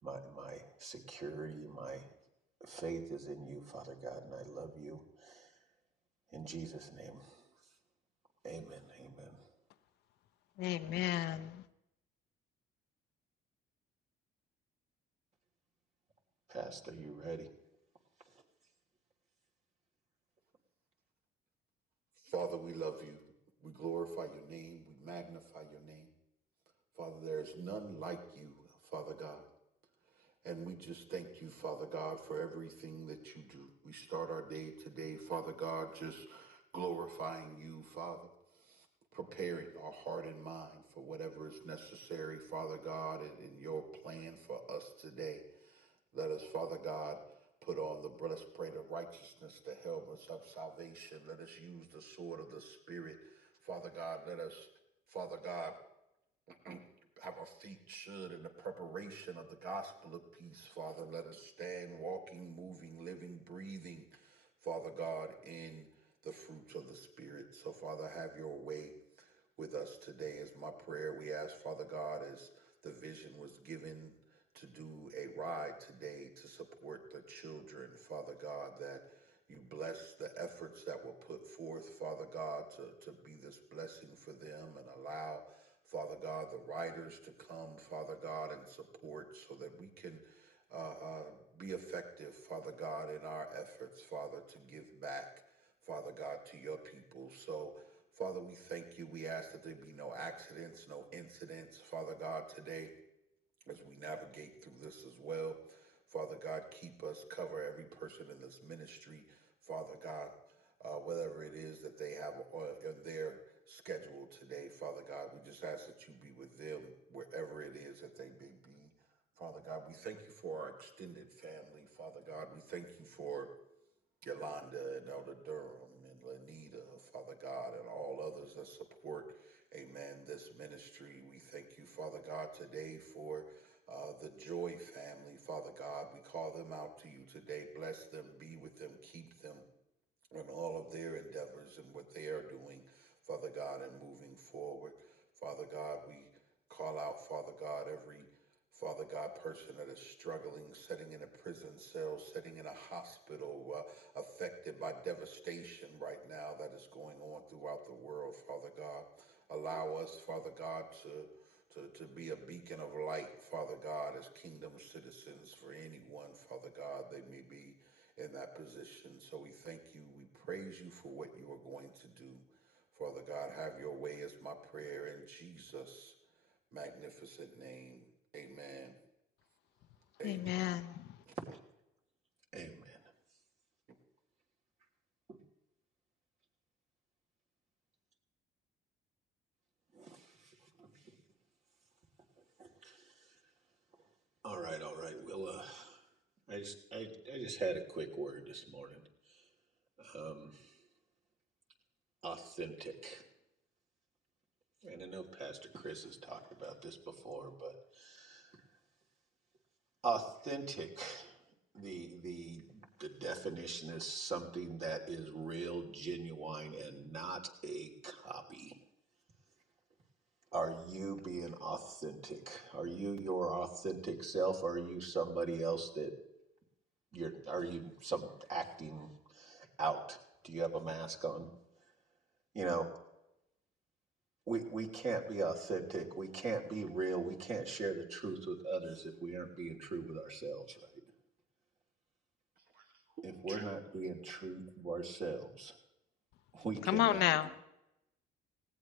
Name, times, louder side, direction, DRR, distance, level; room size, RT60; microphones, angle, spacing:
voice 1, 0.0-2.0 2.6-5.5 6.3-7.4 8.4-9.5 16.5-17.5 182.5-183.0 185.3-185.4 189.9-191.2 192.6-193.1 194.4-196.0 196.5-199.0 199.3-199.4 200.0-200.8 202.2-203.2 204.8-208.6 210.0-211.4 211.7-218.7 220.5-226.1 227.1-230.2 230.4-231.5 232.5-232.9 234.5-240.9 243.2-245.8 246.5-247.5, right 4 dB, 40° right, 1 dB, 3.4 m, -41 dB
voice 2, 10.6-11.6 180.2-180.9 246.9-247.5, left 13 dB, 80° left, 9 dB, 0.9 m, -32 dB
voice 3, 22.2-23.2 23.6-26.1 26.9-29.4 30.1-38.3 38.5-38.9 39.1-54.7 55.1-55.7 56.5-56.8 57.2-65.9 66.2-68.9 69.2-102.9 103.7-110.3 110.6-118.9 119.4-123.5 124.2-139.6 140.3-146.3 146.7-148.3 148.7-176.1 176.7-178.0 178.3-179.0 180.2-180.7 181.3-181.5 242.6-243.8, right 5 dB, 65° right, 4 dB, 3.3 m, -45 dB
20.0 x 17.5 x 3.3 m, 0.86 s
cardioid pair, 110°, 17 cm